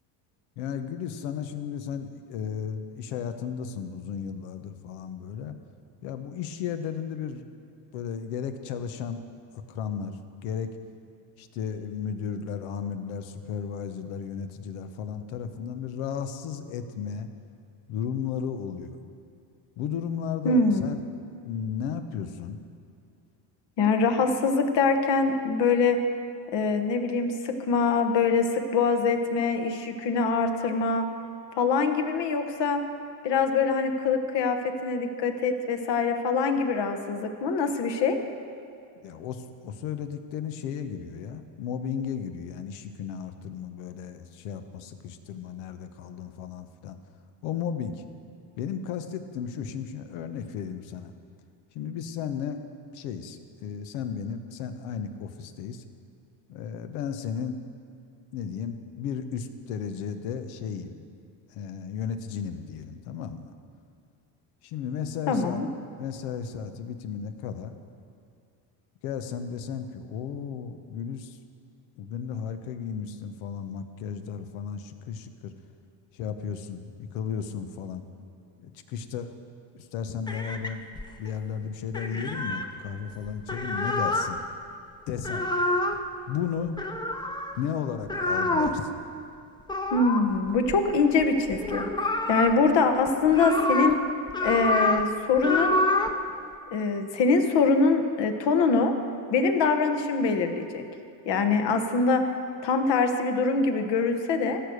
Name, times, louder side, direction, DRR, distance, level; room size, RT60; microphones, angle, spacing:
voice 1, 0.6-5.5 6.0-7.4 7.9-9.2 9.7-10.7 11.4-17.3 17.9-19.0 19.8-21.0 21.4-22.6 39.0-47.0 47.4-48.1 48.6-51.1 51.7-52.6 52.9-55.8 56.5-57.6 58.3-60.9 61.5-63.5 64.6-65.6 66.0-67.7 69.0-71.4 72.0-75.5 76.1-78.0 78.6-79.3 79.7-80.9 81.2-84.4 85.1-85.5 86.3-86.8 87.6-89.0, left 7 dB, 80° left, 8 dB, 1.1 m, -34 dB
voice 2, 20.4-21.0 23.8-26.0 26.5-31.1 31.6-32.8 33.2-38.2 65.3-65.7 89.9-91.9 92.3-94.0 94.4-95.8 96.7-98.9 99.3-100.8 101.3-102.3 102.6-104.6, left 4 dB, 60° left, 6 dB, 1.4 m, -24 dB
sound 1, 80.3-81.3 81.9-82.6 83.3-84.3 85.2-86.0 86.8-87.6 88.1-88.8 89.7-91.2 91.5-92.5 93.1-94.0 94.3-95.0 95.4-96.2, left 1 dB, 10° left, 0.8 m, -27 dB
16.0 x 7.0 x 6.4 m, 2.5 s
supercardioid pair, 100°, 49 cm